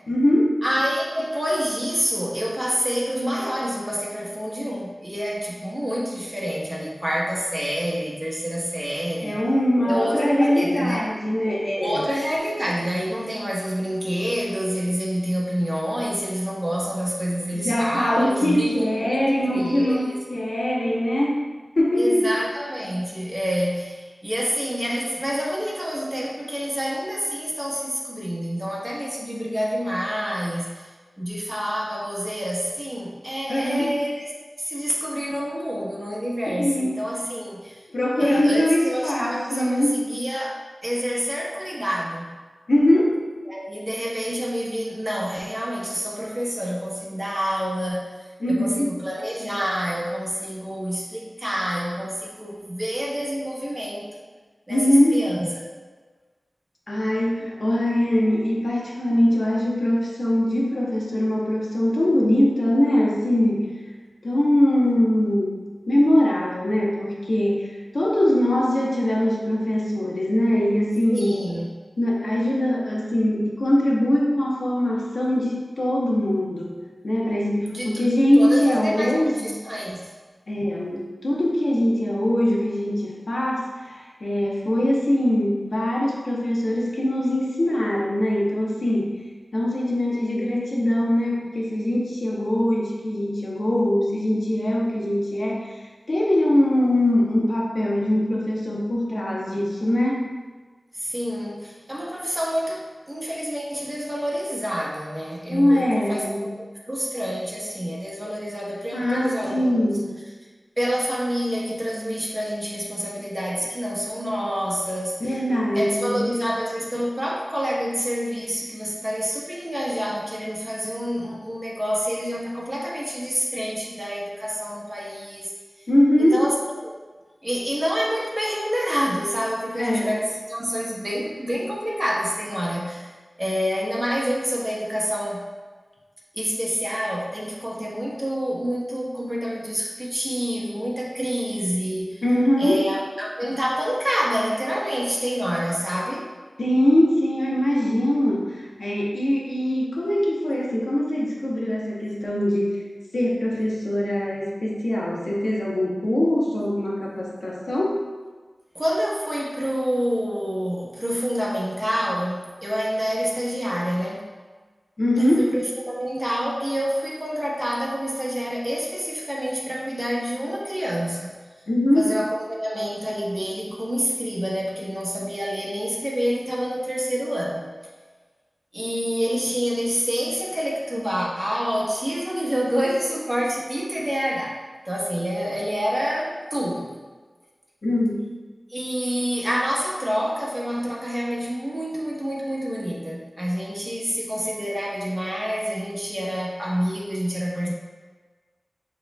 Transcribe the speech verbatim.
Uhum. Aí, depois disso, eu passei para os maiores, eu passei para Fundi um, e é, tipo, muito diferente ali, quarta série, terceira É série, uma é outra outra planeta, né, realidade, né. É. outra realidade, daí não tem mais os brinquedos, eles emitem opiniões, se eles não gostam das coisas eles Já falam, fala o eles que brigam muito querem, o que entre não eles. querem, né. Exatamente, é. E assim, eles mas é bonito ao mesmo tempo, porque eles ainda assim estão se descobrindo, então até nisso de brigar demais, de falar baboseira, assim, é é Aham. eles se descobrindo no mundo, no universo. Então Uhum. assim, eh, Procurando seu antes eu achava que espaço, só né. conseguia exercer cuidado. Uhum. E de repente eu me vi: "Não, é realmente eu sou professora, eu consigo dar aula, eu consigo Uhum. planejar, eu consigo explicar, eu consigo ver desenvolvimento nessas Uhum. crianças". Ai, olha, e particularmente eu acho a profissão de professor uma profissão tão bonita, né, assim, tão memorável, né, porque todos nós já tivemos professores, né, e assim, Sim. na ajuda, assim, contribui com a formação de todo mundo, né, para esse De o to que a gente todas é as demais hoje profissões. é, tudo que a gente é hoje, o que a gente faz, eh, foi assim, vários professores que nos ensinaram, né, então assim, é um sentimento de gratidão, né, porque se a gente chegou onde que a gente chegou, ou se a gente é o que a gente é, teve um um um papel de um professor por trás disso, né. Sim, é uma profissão muito, infelizmente, desvalorizada, né, Não eu confesso que é é? um pouco frustrante, assim, é desvalorizada pe Ah, pelos alunos, sim. pela família que transmite para gente responsabilidades que não são nossas, é Verdade. desvalorizada às vezes pelo próprio colega de serviço que você tá ali super engajado querendo fazer um um negócio e ele já tá completamente descrente da educação no país. Então Uhum. assim, e e não é muito bem remunerado, sabe, porque a gente É. pega situações bem bem complicadas, tem hora. Eh, ainda mais eu que sou da educação especial, tem que conter muito muito comportamento disruptivo, muita crise, eh, Uhum. a aguentar pancada, literalmente, tem hora, sabe. Sim, sim, eu imagino. Eh, e e como é que foi, assim, como você descobriu essa questão de ser professora especial? Você fez algum curso, alguma capacitação? Quando eu fui para o para o fundamental, eu ainda era estagiária, né. Eu fui Uhum. para o fundamental e eu fui contratada como estagiária especificamente para cuidar de uma criança, fazer o Uhum. acompanhamento ali dele como escriba, né, porque ele não sabia ler nem escrever, ele estava no terceiro ano. E ele tinha deficiência intelectual, autismo nível dois de suporte e TDAH. Então assim, ele era ele era tudo. Hum. E a nossa troca foi uma troca realmente muito, muito, muito, muito bonita. A gente se considerava demais, a gente era amigo, a gente era parceiro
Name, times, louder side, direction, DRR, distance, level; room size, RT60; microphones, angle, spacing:
voice 1, 0.1-0.6 9.2-12.0 17.5-21.4 21.8-22.3 33.5-33.9 36.6-36.9 37.9-40.0 42.7-43.1 48.4-48.9 54.7-55.2 56.9-63.8 64.2-65.6 65.9-71.4 72.0-76.7 77.0-79.5 80.5-89.2 89.5-95.7 96.1-100.2 105.5-106.4 108.9-110.1 115.2-116.2 125.9-126.5 129.8-130.1 142.2-142.8 146.6-152.8 153.1-158.0 165.0-165.5 171.7-172.1 187.8-188.2, left 1 dB, 75° left, -3 dB, 0.8 m, -22 dB
voice 2, 0.6-9.4 9.8-11.0 11.8-20.2 21.9-30.9 31.2-34.3 34.6-37.8 38.2-42.3 43.5-48.2 48.5-54.1 54.7-55.7 71.1-71.6 77.7-78.1 78.3-80.0 100.9-106.2 106.9-109.9 110.8-115.2 115.7-125.5 126.2-126.5 126.8-126.9 127.4-133.1 133.4-135.5 136.3-142.2 142.6-146.2 158.7-164.3 165.2-171.4 171.9-177.7 178.7-184.6 184.8-186.9 188.7-197.7, equal, 20° right, -5 dB, 1.1 m, -27 dB
6.8 x 3.0 x 2.2 m, 1.4 s
wide cardioid pair, 55°, 0 cm